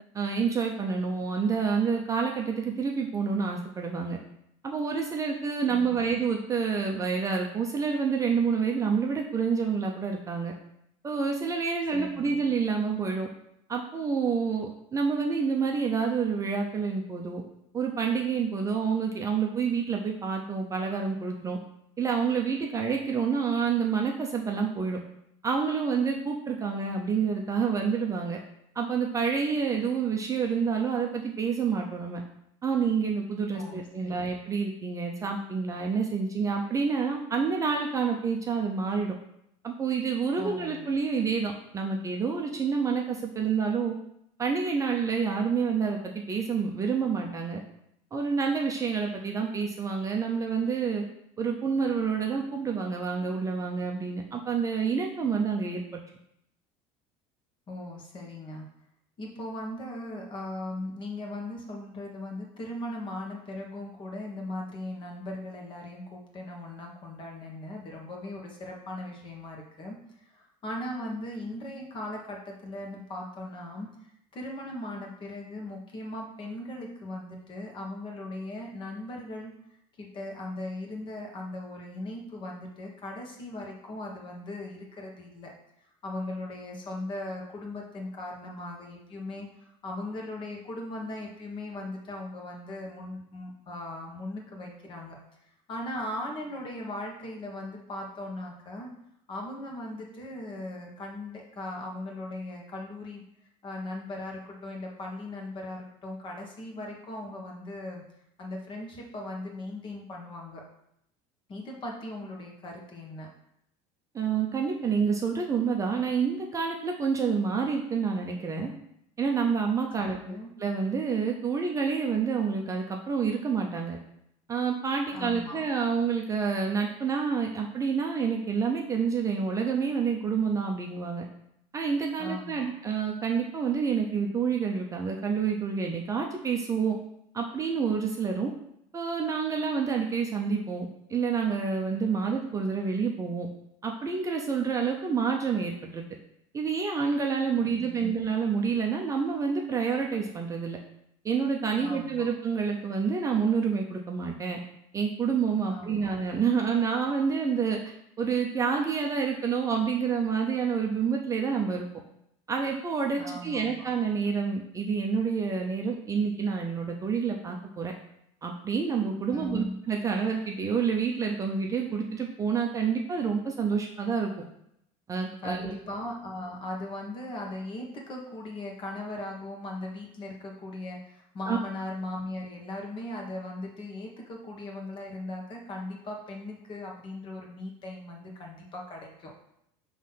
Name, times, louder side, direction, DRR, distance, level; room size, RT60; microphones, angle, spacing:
voice 1, 0.1-4.2 4.6-10.5 11.0-13.3 13.7-17.4 17.7-21.6 22.0-25.0 25.4-28.4 28.8-32.2 32.6-39.2 39.6-43.9 44.4-47.6 48.1-51.0 51.4-56.0 114.1-118.7 119.2-124.0 124.5-131.3 131.7-137.0 137.3-138.5 138.9-143.5 143.8-146.0 146.5-150.8 151.2-154.6 154.9-157.8 158.2-161.9 162.5-167.9 168.4-174.3 175.1-175.8 181.5-181.6, right 5 dB, 20° right, 1 dB, 0.6 m, -28 dB
voice 2, 5.7-6.1 11.9-12.5 33.5-34.3 40.4-40.8 57.7-58.6 59.2-79.5 80.0-85.5 85.8-98.9 99.3-103.2 103.6-108.0 108.4-110.6 111.5-113.3 120.0-120.5 125.1-125.6 132.2-132.7 147.6-148.1 151.8-152.3 155.7-156.1 163.2-163.9 169.3-169.8 175.4-189.3, left 1 dB, 35° left, 0 dB, 1.4 m, -38 dB
5.7 x 3.2 x 5.7 m, 0.76 s
cardioid pair, 145°, 15 cm